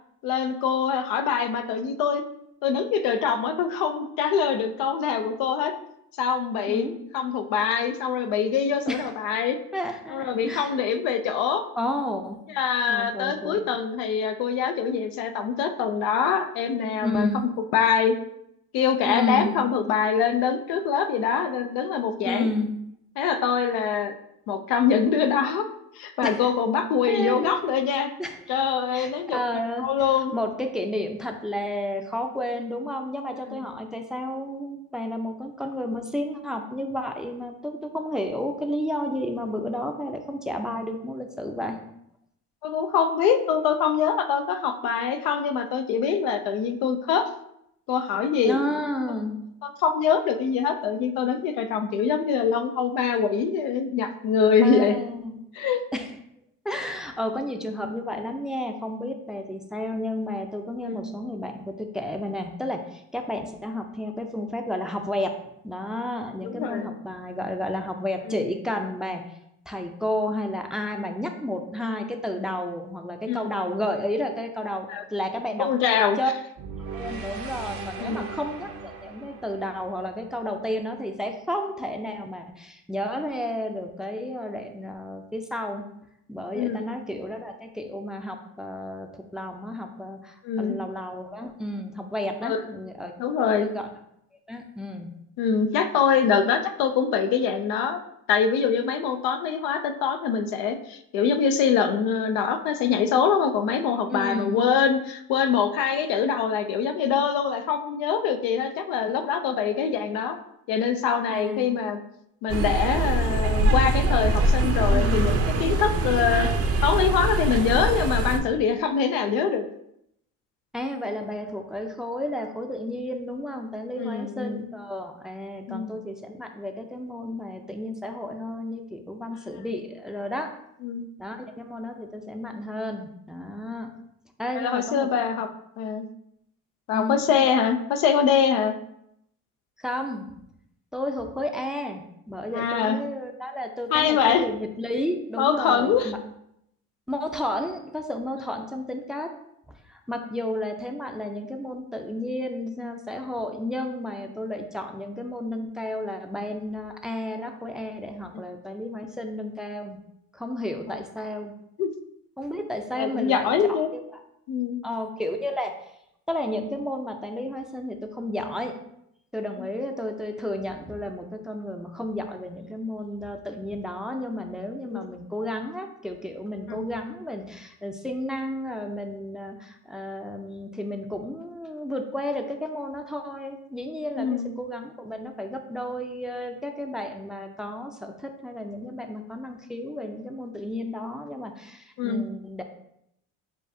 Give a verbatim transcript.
lên cô hỏi bài mà tự nhiên tôi tôi đứng như trời trồng á, tôi không trả lời được câu nào của cô hết, xong bị Ừ. không thuộc bài, xong rồi bị ghi vô sửa đầu bài, xong rồi bị không điểm về chỗ. Ồ. Trời, À, trời, tới cuối trời. tuần thì à, cô giáo chủ nhiệm sẽ tổng kết tuần đó, em nào mà không Ừ. thuộc bài kêu Ừ. cả đám không thuộc bài lên đứng trước lớp gì đó, lên đứng lên một Ừ. giảng. Thế là tôi là một trong những đứa đó, và cô còn bắt quỳ vô góc nữa nha. Trời ơi, nó nhục Trời ơi, nhau luôn. một cái kỷ niệm thật là khó quên đúng không? Nhưng mà cho tôi Ừ. hỏi tại sao bà là một con con người mà siêng học như vậy mà tôi tôi không hiểu cái lý do gì mà bữa đó bà lại không trả bài được môn lịch sử vậy? Tôi cũng không biết, tôi tôi không nhớ là tôi có học bài hay không, nhưng mà tôi chỉ biết là tự nhiên tôi khớp cô hỏi gì, tôi, À, tôi không nhớ được cái gì hết, tự nhiên tôi đứng như trời trồng, kiểu giống như là lâu lâu ma quỷ nhập người vậy. à. Ờ, có nhiều trường hợp như vậy lắm nha, không biết bà thì sao nhưng mà tôi có nghe một Ừ. số người bạn của tôi kể về nè, tức là các bạn sẽ học theo cái phương pháp gọi là học vẹt đó, những Đúng cái môn rồi. học bài gọi gọi là học vẹt, Ừ. chỉ cần mà thầy cô hay là ai mà nhắc một hai cái từ đầu hoặc là cái câu Ừ. đầu gợi ý rồi cái câu đầu là các bạn đọc Tuôn trào. chơi luôn. Đúng rồi, còn nếu mà Ừ. không nhắc được những cái từ đầu hoặc là cái câu đầu tiên đó thì sẽ không thể nào mà nhớ ra được cái ờ, đoạn ờ, phía sau. Bởi vậy ta Ừ. nói kiểu đó là cái kiểu mà học ờ, thuộc lòng á, học ờ, Ừ. lầu lầu đó, ừ, học vẹt đó, Ừ. ở Đúng rồi. tôi gọi là vẹt đó. Ừ. Ừ. Chắc tôi đợt đó chắc tôi cũng bị cái dạng đó, tại vì ví dụ như mấy môn toán lý hóa tính toán thì mình sẽ kiểu giống như suy luận, ờ, đầu óc nó sẽ nhảy số đúng không, còn mấy môn học bài mà Ừ. quên quên một hai cái chữ đầu là kiểu giống như đơ luôn, là không nhớ được gì hết, chắc là lúc đó tôi bị cái dạng đó. Vậy nên sau này khi À. mà mình đã ờ, qua cái thời học sinh rồi thì những cái kiến thức ờ, toán lý hóa thì mình nhớ, nhưng mà văn sử địa không thể nào nhớ được. À, vậy là bà thuộc cái khối là khối tự nhiên đúng không? Toán lý hóa Ừ. Ừ. sinh. Ờ, à, còn Ừ. tôi thì sẽ mạnh về các cái môn mà tự nhiên xã hội hơn như kiểu văn sử địa rồi đó. Ừ. Đó, những cái môn đó thì tôi sẽ mạnh hơn. Đó. À, Vậy là nhưng hồi mà có xưa một cái bà học à, bà học khối ừ, C hả, khối C khối D hả? không, tôi thuộc khối A. Bởi vậy tôi À, mới nói là tôi có hay một cái vậy. điều nghịch lý. Đúng Mâu thuẫn. rồi. Mà- Mâu thuẫn, có sự mâu thuẫn trong tính cách. Mặc dù là thế mạnh là những cái môn tự nhiên xã xã hội nhưng mà tôi lại chọn những cái môn nâng cao là bên à, A đó, khối A để học là toán lý hóa sinh nâng cao. Không hiểu tại sao, không biết tại Bà sao cũng mình lại giỏi chứ. chọn như vậy. Ừ. Ờ, kiểu như là tức là những cái môn mà toán lý hóa sinh thì tôi không giỏi, tôi đồng ý, tôi tôi thừa nhận tôi là một cái con người mà không giỏi về những cái môn ờ, tự nhiên đó, nhưng mà nếu như mà mình cố gắng á, kiểu kiểu mình cố gắng mình uh, siêng năng ờ, mình ờ, ờ, thì mình cũng vượt qua được các cái môn đó thôi. Dĩ nhiên là cái sự Ừ. cố gắng của mình nó phải gấp đôi ờ, các cái bạn mà có sở thích hay là những cái bạn mà có năng khiếu về những cái môn tự nhiên đó, nhưng mà Ừ. ừm,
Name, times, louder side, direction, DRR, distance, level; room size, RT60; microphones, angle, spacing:
voice 1, 0.2-2.2 2.6-5.7 6.2-6.9 7.1-9.6 10.1-11.6 12.5-17.3 17.7-18.2 18.7-22.5 23.2-24.1 24.5-25.7 26.0-28.1 28.5-29.4 29.8-30.3 33.5-33.6 42.6-47.3 47.9-48.6 49.6-54.9 55.6-55.8 60.8-61.0 66.4-66.9 68.3-68.4 73.3-73.5 74.9-75.0 75.6-76.2 78.0-78.3 86.5-86.8 90.4-90.8 92.4-92.6 93.2-93.7 95.4-98.0 98.3-110.4 110.7-112.0 112.4-116.5 116.8-119.6 123.9-124.6 125.7-125.9 130.8-131.1 134.5-135.5 135.8-136.1 136.9-138.7 142.5-143.0 143.9-144.5 145.4-146.1 158.3-158.4 160.9-161.0 161.8-161.9 163.0-163.9 164.5-164.8 169.6-169.7 174.9-175.1 176.7-176.9 184.2-184.5 192.0-192.3, left 7 dB, 85° left, 8 dB, 0.5 m, -24 dB
voice 2, 9.7-10.8 11.8-12.4 12.9-13.6 17.0-17.4 19.1-19.6 22.2-22.7 26.2-26.4 27.1-27.6 28.2-28.4 28.9-29.9 30.3-41.8 48.4-49.4 54.6-55.4 55.9-56.1 56.6-65.3 65.6-69.2 69.7-75.7 76.2-76.3 76.9-85.9 86.3-93.9 94.5-95.1 104.1-104.6 111.3-111.8 114.9-115.4 120.7-130.5 131.2-133.9 134.4-135.1 136.9-137.5 139.8-140.3 140.9-146.2 147.1-149.3 149.9-160.0 160.3-161.5 162.4-164.2 164.8-165.7 166.3-168.7 169.3-184.3 184.6-192.6, left 1 dB, ahead, 4 dB, 0.4 m, -32 dB
sound 1, 76.6-80.8, right 4 dB, 75° right, 0.8 m, -38 dB
sound 2, 112.5-118.4, right 2 dB, 45° right, 0.6 m, -23 dB
6.8 x 2.4 x 2.7 m, 0.75 s
supercardioid pair, 85°, 34 cm